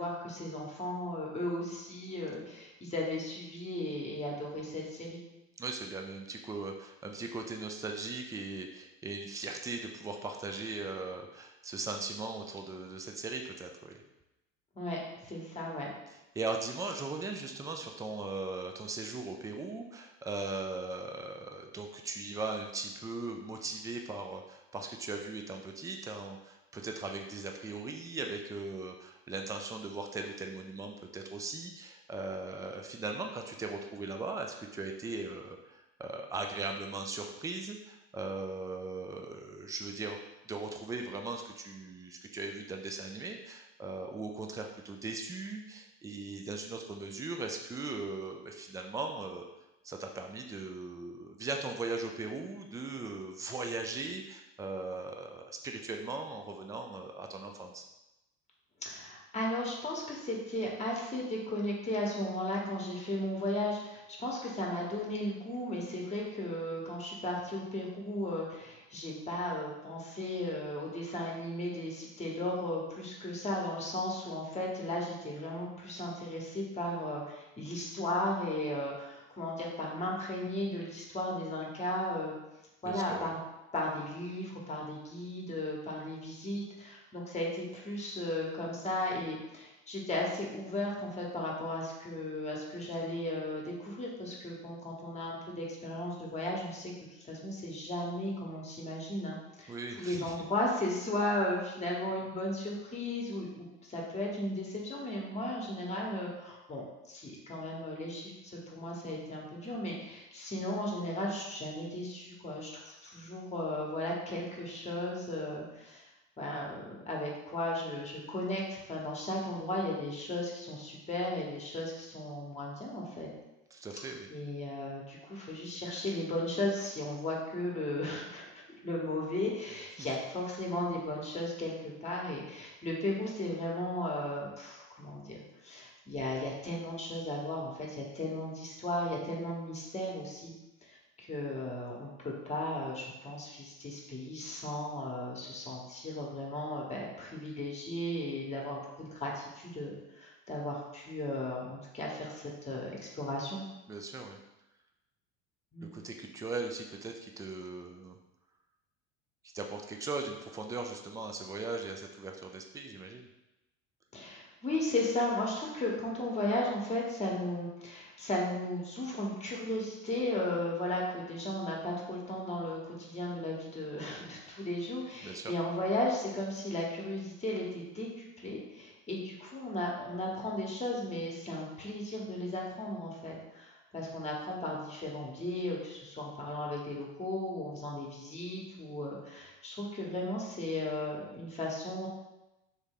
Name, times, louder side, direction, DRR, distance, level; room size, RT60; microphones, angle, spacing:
voice 1, 0.0-5.2 14.7-15.9 58.8-82.4 82.8-83.4 83.7-116.0 116.4-123.3 124.3-140.5 140.8-140.9 141.2-153.6 155.7-155.9 164.1-192.1, left 1 dB, 20° left, -2 dB, 1.2 m, -36 dB
voice 2, 5.6-14.0 16.4-40.2 40.4-49.4 49.8-57.8 82.8-83.3 99.7-100.4 123.7-124.3 130.0-130.2 153.9-154.4 155.9-158.2 159.5-163.3 175.2-175.5, right 3 dB, 10° right, 4 dB, 0.4 m, -39 dB
3.7 x 2.6 x 3.7 m, 0.95 s
figure-of-eight pair, 70°, 34 cm